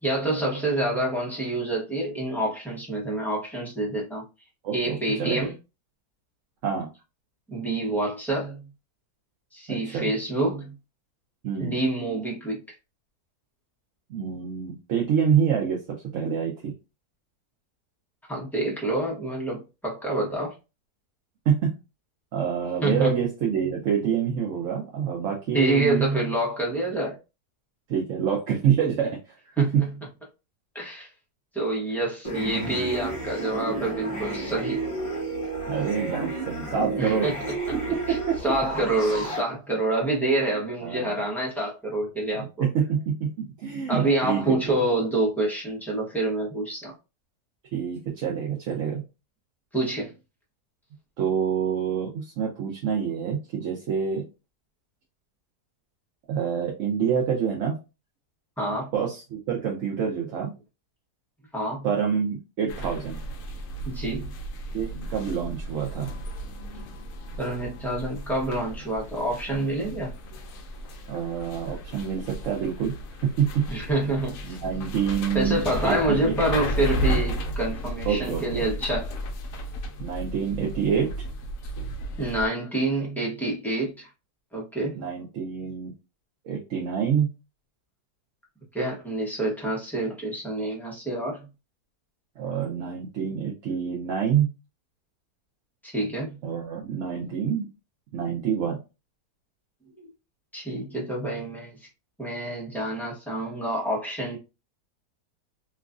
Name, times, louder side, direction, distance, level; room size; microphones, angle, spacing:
voice 1, 0.0-4.2 4.7-5.5 7.5-8.7 9.5-10.7 11.6-12.6 18.3-20.5 22.8-23.1 25.5-27.2 29.6-29.9 30.7-31.1 31.5-34.8 37.0-37.3 38.1-38.2 38.4-42.7 43.9-46.9 49.7-50.1 58.6-58.9 61.5-61.9 63.8-64.3 67.4-70.1 73.7-74.6 75.3-79.1 82.2-84.1 84.5-85.1 88.7-91.5 95.8-96.4 100.5-101.7 102.2-104.4, right 2 dB, ahead, 0.4 m, -27 dB
voice 2, 4.6-5.5 6.6-6.9 9.7-10.1 11.4-11.8 14.1-16.7 21.5-21.7 22.3-26.0 27.9-29.2 29.6-29.8 35.7-37.3 37.7-38.4 40.8-41.2 42.4-44.8 47.7-49.0 51.2-54.2 56.3-57.8 58.9-60.5 61.8-63.2 64.7-66.1 69.7-70.0 71.1-72.9 73.4-73.6 74.4-75.6 75.8-76.3 78.1-78.7 80.0-81.3 85.0-85.9 86.4-87.3 92.4-94.5 96.4-97.7 98.1-98.8, right 7 dB, 65° right, 0.8 m, -27 dB
sound 1, 32.2-39.4, right 2 dB, 25° left, 0.7 m, -31 dB
sound 2, 62.7-82.5, equal, 70° left, 0.8 m, -34 dB
3.0 x 2.4 x 2.3 m
omnidirectional pair, 1.7 m